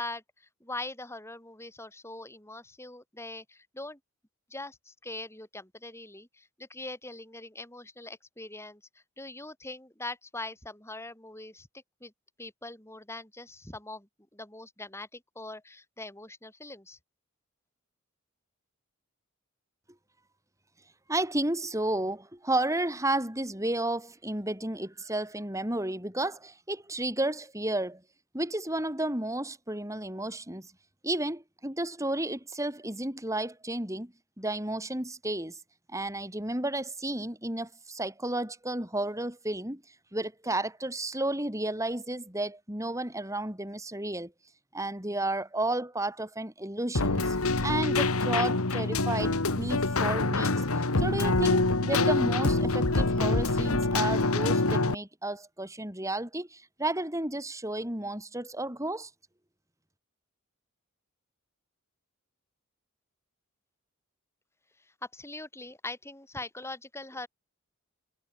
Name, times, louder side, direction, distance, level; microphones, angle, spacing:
voice 1, 0.0-4.0 4.5-11.7 12.0-12.1 12.4-17.0 65.1-67.3, left 2 dB, 10° left, 6.2 m, -42 dB
voice 2, 21.1-28.0 28.3-30.7 31.0-35.6 35.9-39.8 40.1-44.3 44.7-47.4 47.6-50.5 51.0-59.1, right 1 dB, 15° right, 7.1 m, -32 dB
Keyboard (musical), 47.0-55.0, left 2 dB, 85° left, 2.0 m, -26 dB
head